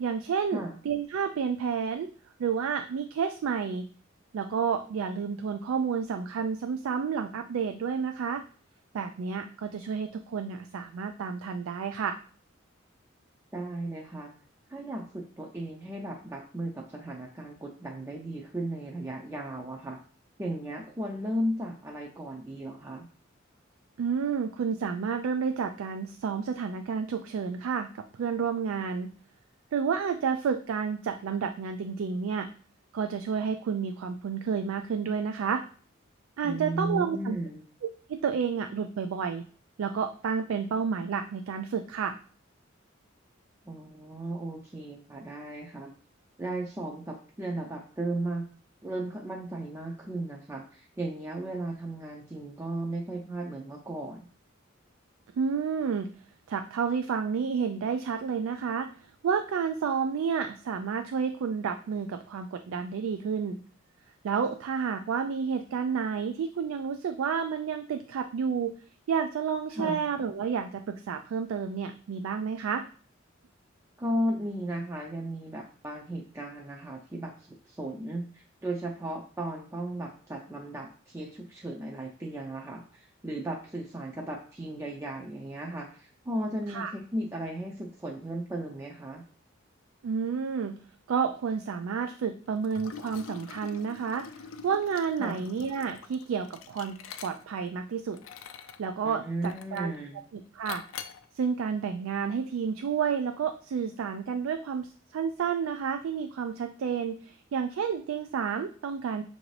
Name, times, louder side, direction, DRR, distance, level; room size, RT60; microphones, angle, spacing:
voice 1, 0.0-2.1 2.4-3.8 4.3-8.4 8.9-12.2 24.0-29.1 29.7-32.5 32.9-35.6 36.4-37.4 38.1-39.4 39.8-42.2 55.4-56.1 56.5-58.9 59.2-63.6 64.2-68.7 69.1-72.8 86.7-86.9 90.0-90.7 91.1-94.3 94.6-97.0 97.2-98.2 98.8-99.9 100.3-100.8 101.4-109.2, right 6 dB, 85° right, 6 dB, 0.3 m, -30 dB
voice 2, 13.5-14.3 14.7-20.0 20.4-23.1 36.4-37.6 43.6-45.9 46.4-48.5 48.8-54.3 69.8-70.0 74.0-89.2 95.2-95.4 99.0-100.2, right 1 dB, 15° right, -1 dB, 0.4 m, -35 dB
Liquid, 92.6-97.7 98.1-98.9 99.4-100.0 100.7-101.3, left 7 dB, 80° left, 0.4 m, -45 dB
5.8 x 2.6 x 3.1 m, 0.43 s
head